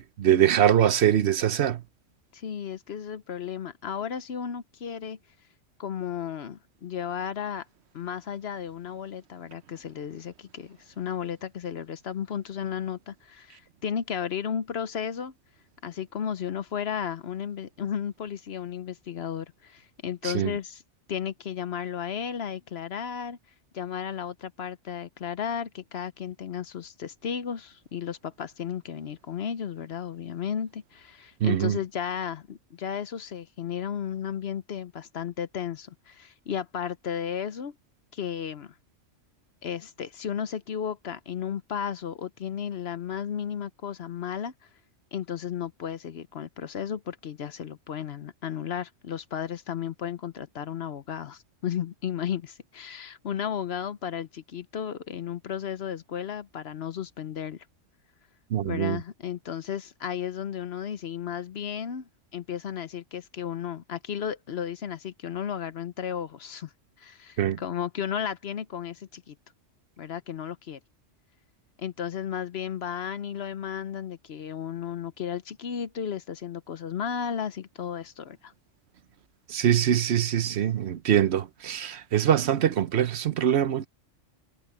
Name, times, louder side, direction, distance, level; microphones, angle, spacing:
voice 1, 0.0-1.8 20.2-20.5 31.4-31.8 58.5-59.0 67.4-67.6 79.5-83.9, right 10 dB, 65° right, 1.0 m, -23 dB
voice 2, 2.3-5.2 5.8-7.7 7.9-15.3 15.8-20.8 21.1-23.4 23.7-37.7 38.1-38.7 39.6-44.5 45.1-57.7 58.6-66.7 67.0-69.3 70.0-70.8 71.8-78.5, left 8 dB, 60° left, 0.9 m, -34 dB
omnidirectional pair, 1.3 m